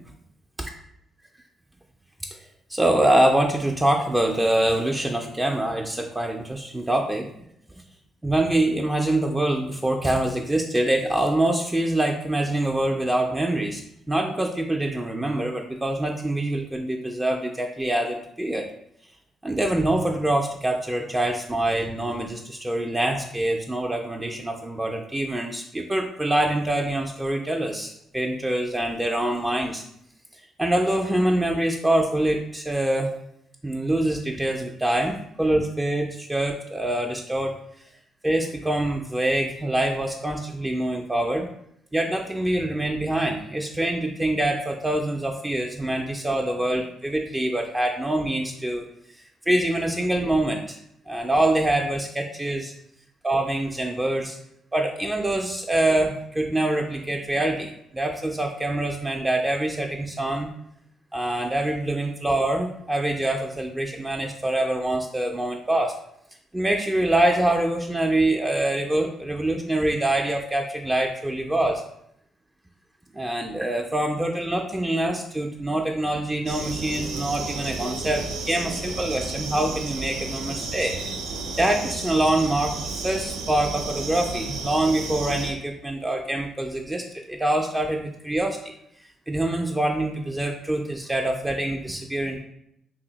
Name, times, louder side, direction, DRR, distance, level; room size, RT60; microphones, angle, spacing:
voice 1, 2.7-7.3 8.2-13.8 14.1-18.6 19.4-29.8 30.6-33.1 33.6-37.5 38.2-41.5 41.9-48.9 49.5-50.8 51.1-52.7 53.2-54.4 54.7-60.5 61.1-65.9 66.5-71.8 73.1-81.0 81.6-82.8 83.0-88.6 89.3-92.4, right 1 dB, 15° right, 1 dB, 0.3 m, -25 dB
sound 1, 76.5-85.5, right 3 dB, 90° right, 0.5 m, -32 dB
2.8 x 2.7 x 3.8 m, 0.74 s
cardioid pair, 90°, 0 cm